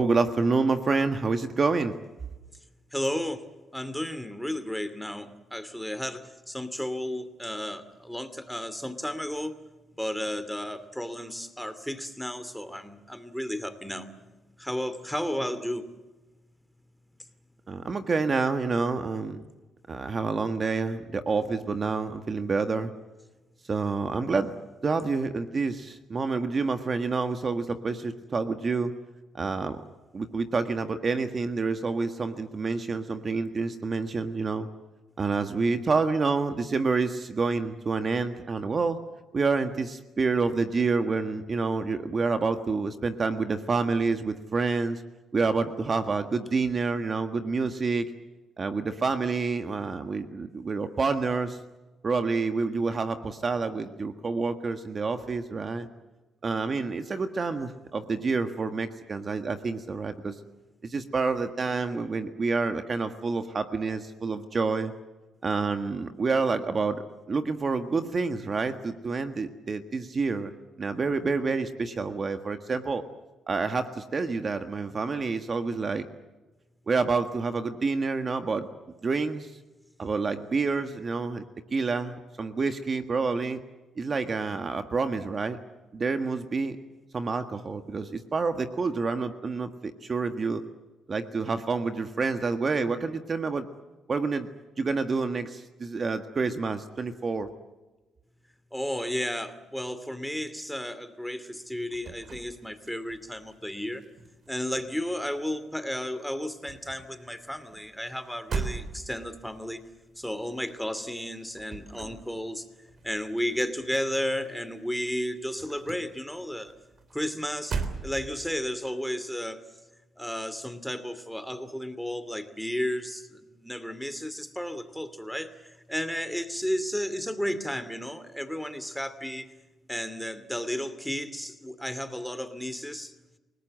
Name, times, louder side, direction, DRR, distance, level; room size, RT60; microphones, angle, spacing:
voice 1, 0.0-2.0 17.7-19.4 19.9-22.9 23.6-24.6 24.8-28.9 29.3-29.8 30.1-34.7 35.2-39.0 39.3-45.0 45.3-48.1 48.6-51.6 52.0-55.9 56.4-60.3 60.8-64.9 65.4-70.5 70.8-73.0 73.5-76.1 76.9-78.7 79.0-79.5 80.0-81.4 81.7-83.6 84.0-85.6 85.9-86.8 87.1-90.6 91.1-93.7 94.1-94.5 94.8-97.5, right 4 dB, 35° right, 8 dB, 1.6 m, -28 dB
voice 2, 2.9-3.5 3.7-9.6 10.0-14.1 14.6-15.9 98.7-104.1 104.5-109.8 110.2-112.7 113.0-116.8 117.1-119.7 120.2-129.5 129.9-133.1, equal, ahead, 11 dB, 2.6 m, -33 dB
sound 1, 101.6-103.6 103.8-105.8 106.0-114.7 115.0-118.7, right 5 dB, 55° right, 3.4 m, -39 dB
29.5 x 19.0 x 7.6 m, 1.1 s
cardioid pair, 90°, 0 cm